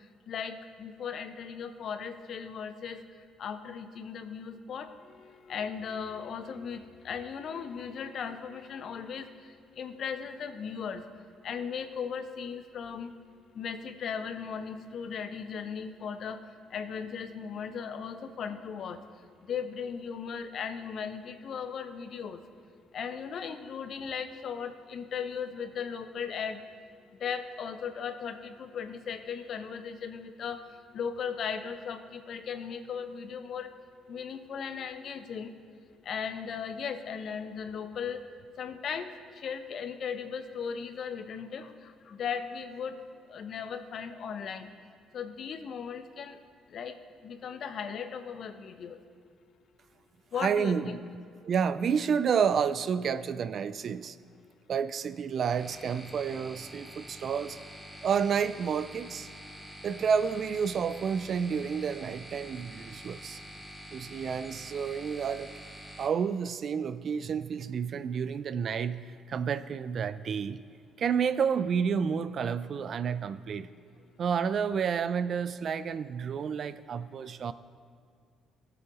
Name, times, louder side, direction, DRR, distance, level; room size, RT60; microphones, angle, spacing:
voice 1, 0.3-3.0 3.4-11.0 11.4-13.1 13.5-16.4 16.7-19.0 19.4-22.4 22.9-26.6 27.2-33.7 34.1-35.5 36.0-38.2 38.6-43.0 43.3-44.7 45.1-46.4 46.7-46.9 47.2-49.0 50.3-51.0, left 6 dB, 60° left, 9 dB, 0.7 m, -37 dB
voice 2, 50.4-51.0 51.4-54.2 54.7-57.6 58.0-59.3 59.8-63.4 63.9-65.5 66.0-70.6 71.0-73.7 74.2-77.5, right 7 dB, 55° right, 14 dB, 0.4 m, -30 dB
sound 1, 55.4-66.1, equal, 10° right, 1.7 m, -47 dB
16.5 x 7.0 x 3.0 m, 2.2 s
hypercardioid pair, 55°, 0 cm